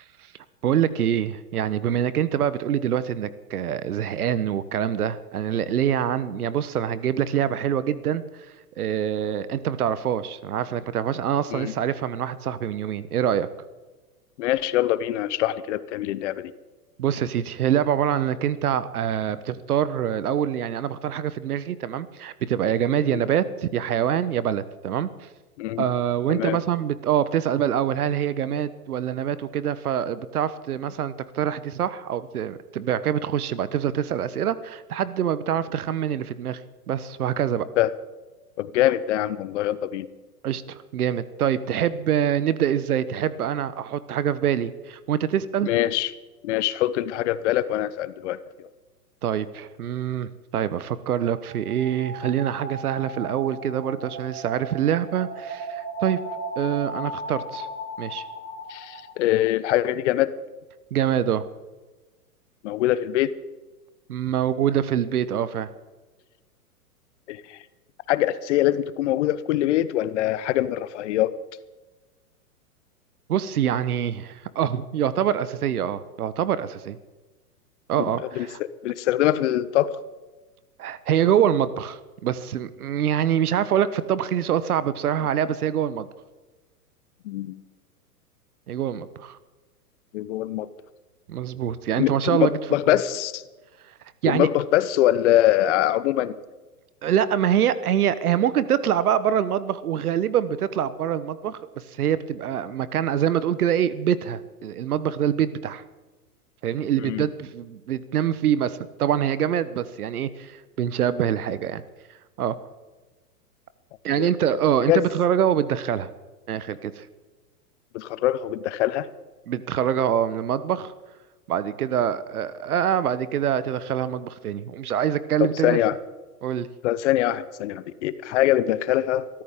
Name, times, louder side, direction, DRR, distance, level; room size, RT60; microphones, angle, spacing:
voice 1, 0.6-8.2 8.8-13.5 17.0-25.1 25.8-36.6 36.9-37.7 40.4-45.7 49.2-56.2 56.6-57.7 58.0-58.2 60.9-61.4 64.1-65.7 73.3-77.0 77.9-78.6 80.8-86.1 88.7-89.4 91.3-92.6 92.9-93.0 94.2-94.5 97.0-101.6 102.0-105.8 106.6-111.8 112.4-112.6 114.0-116.1 116.5-117.0 119.5-120.9 121.5-125.8 126.4-126.7, right 9 dB, 70° right, 15 dB, 1.1 m, -25 dB
voice 2, 14.4-16.5 23.1-23.2 25.6-25.8 26.3-26.6 37.8-37.9 38.6-40.1 45.6-46.1 46.4-48.4 58.7-60.3 62.6-63.3 67.3-67.6 68.1-71.3 78.0-78.1 78.4-78.5 78.8-80.0 87.2-87.5 90.1-90.7 92.0-93.4 94.3-96.3 107.0-107.2 114.1-114.3 114.9-115.0 117.9-119.1 125.4-125.9 126.8-129.3, left 13 dB, 50° left, 16 dB, 0.9 m, -23 dB
sound 1, 51.4-59.1, right 2 dB, 30° right, 4.7 m, -36 dB
24.0 x 13.5 x 3.7 m, 1.2 s
hypercardioid pair, 110°, 46 cm